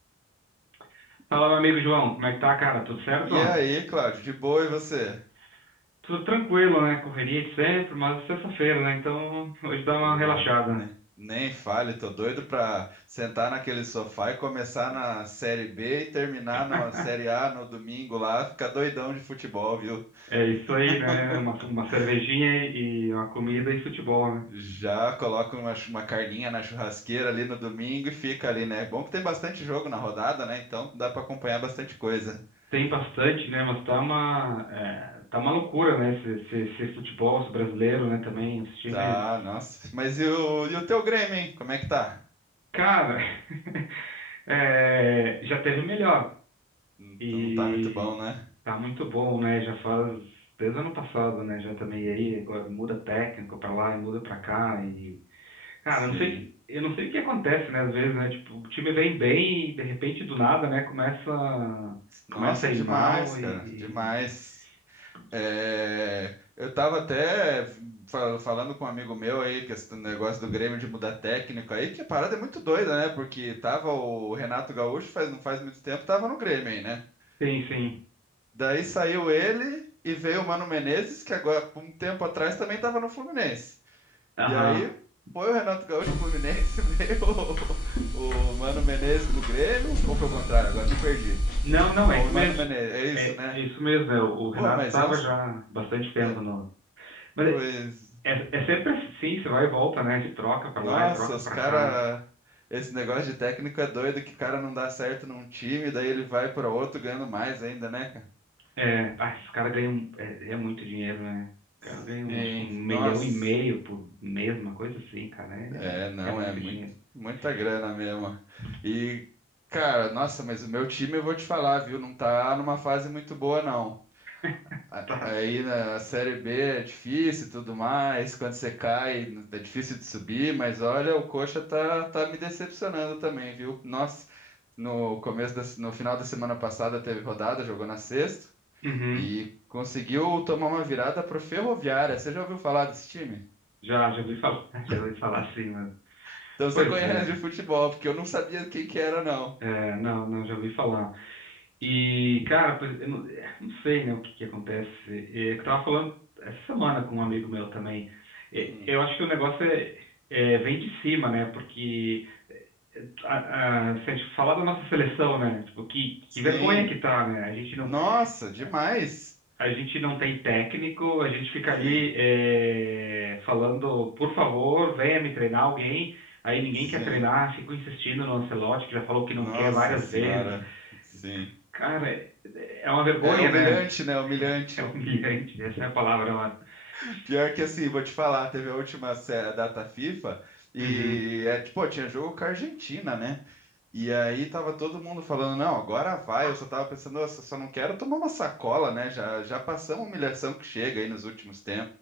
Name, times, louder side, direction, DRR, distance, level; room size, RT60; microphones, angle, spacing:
voice 1, 1.3-3.5 6.0-10.8 16.7-17.0 20.3-24.4 32.7-39.2 42.7-46.3 47.2-48.1 48.7-50.2 50.6-55.1 55.4-61.9 62.3-64.1 65.1-65.3 77.4-77.9 84.4-84.8 91.6-92.7 93.1-96.6 97.0-97.6 98.2-101.3 101.7-101.9 108.8-111.4 111.8-115.9 116.2-116.9 117.5-117.6 118.6-118.7 124.4-124.5 125.1-125.3 138.8-139.2 143.8-145.9 146.2-147.2 149.6-156.1 156.4-160.0 160.3-162.4 162.9-165.6 165.9-166.1 166.3-167.9 169.6-180.8 181.7-182.2 182.5-183.8 184.8-187.2 190.8-191.1, right 1 dB, 60° right, 0 dB, 0.7 m, -27 dB
voice 2, 3.2-5.2 10.0-10.4 10.7-10.9 11.2-20.3 20.9-21.4 21.9-22.1 24.5-32.4 38.9-42.2 47.0-48.4 56.1-56.4 62.3-64.6 64.9-77.0 78.6-83.7 84.5-84.9 85.3-87.5 87.8-91.4 92.1-93.6 94.5-95.2 96.2-96.3 97.5-97.9 100.8-102.2 102.7-108.2 112.3-113.2 115.7-116.8 117.1-119.2 119.7-123.9 124.2-124.4 124.9-138.4 139.1-139.4 139.7-143.4 144.9-145.0 146.2-149.5 158.6-158.9 166.5-166.8 167.8-169.3 171.8-172.0 176.9-177.2 179.4-179.7 180.1-180.6 181.1-181.5 183.2-184.9 186.9-193.6 193.9-201.8, right 1 dB, 10° right, 3 dB, 0.3 m, -30 dB
sound 1, 86.0-92.6, equal, 50° left, 0.6 m, -25 dB
2.4 x 2.3 x 3.1 m, 0.37 s
head